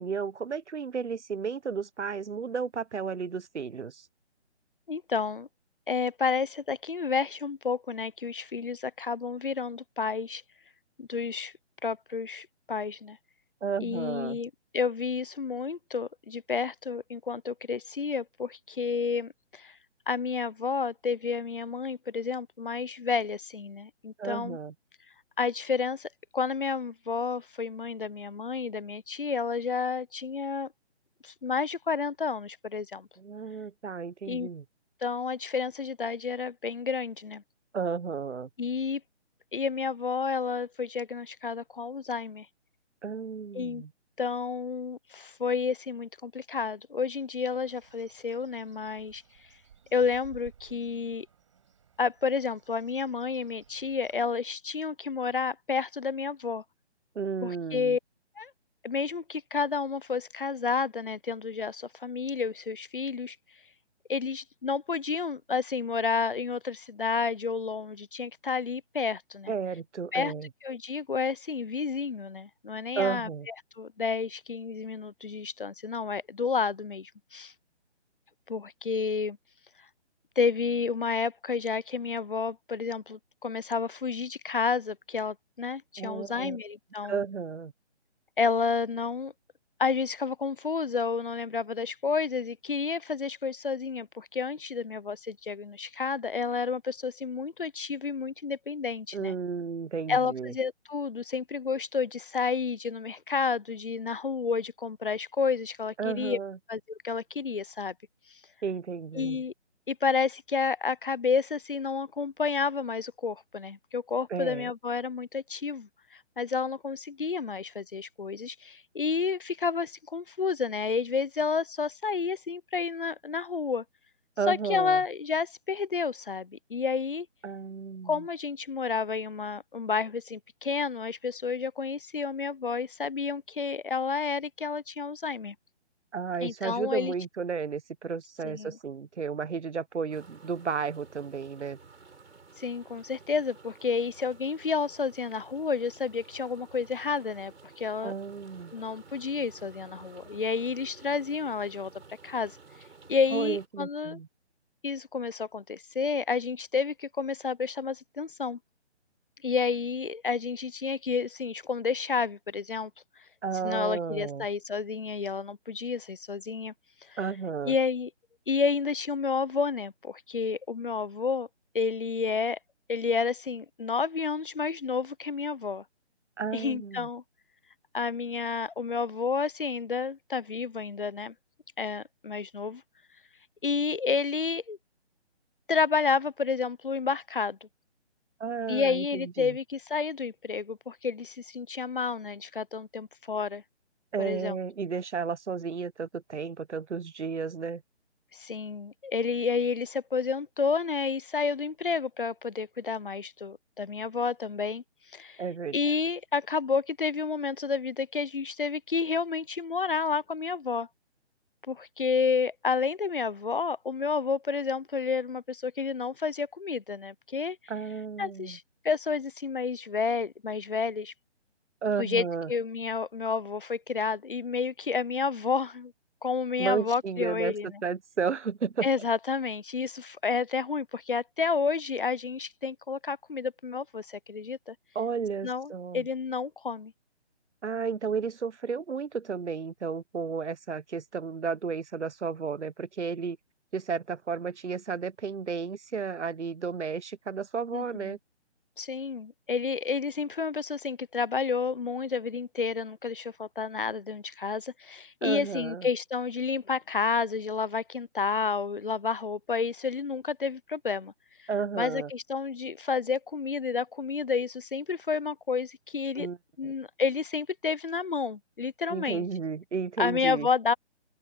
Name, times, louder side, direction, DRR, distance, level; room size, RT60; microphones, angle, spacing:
voice 1, 0.0-4.1 13.6-14.4 24.2-24.7 33.2-34.6 37.7-38.5 43.0-43.9 57.1-58.0 69.5-70.5 73.0-73.5 86.0-86.6 87.1-87.7 99.1-100.5 106.0-106.6 108.6-109.4 114.3-114.7 124.4-125.0 127.4-128.2 136.1-141.8 148.0-148.7 153.3-154.3 163.4-164.5 167.2-167.7 176.4-177.1 188.4-189.6 194.1-197.8 205.4-205.8 217.7-218.6 221.8-222.5 226.6-228.9 234.9-236.1 237.6-243.4 243.7-248.2 255.2-255.9 261.5-262.1 266.2-266.4 266.6-266.7 268.9-270.5, right 6 dB, 85° right, 1.1 m, -33 dB
voice 2, 4.9-5.5 5.9-10.4 11.0-11.5 11.8-13.2 13.8-19.8 20.1-24.6 25.4-30.7 31.2-33.1 34.3-34.5 35.0-37.4 38.6-39.0 39.5-42.5 43.5-43.8 44.2-49.2 49.9-51.3 52.0-56.6 57.4-58.0 58.4-58.5 58.8-63.4 64.1-69.5 70.1-70.3 70.6-77.5 78.5-79.4 80.4-87.2 88.4-89.3 89.8-99.3 100.1-106.4 106.7-107.9 109.1-109.5 109.9-123.8 124.5-127.3 128.0-135.5 136.4-137.1 138.4-138.8 142.6-148.1 148.7-151.9 152.2-152.6 153.1-154.2 154.8-158.6 159.4-162.9 163.6-166.7 167.1-167.2 167.6-168.1 168.5-171.5 171.7-172.6 172.9-175.8 176.5-177.2 177.9-181.3 181.8-182.8 183.6-184.8 185.7-187.6 188.7-193.6 194.2-194.6 198.3-204.8 205.1-205.4 205.7-210.9 211.7-217.6 218.2-221.1 222.0-225.9 226.2-227.8 228.8-234.7 235.4-236.9 247.7-248.2 248.8-261.1 261.4-261.5 261.7-266.3 266.6-269.2 270.0-270.7, left 5 dB, 50° left, 1.0 m, -30 dB
Bird, 47.5-54.2, right 8 dB, 25° right, 6.6 m, -56 dB
sound 1, 140.1-153.7, right 4 dB, 70° right, 6.0 m, -53 dB
open air
hypercardioid pair, 175°, 34 cm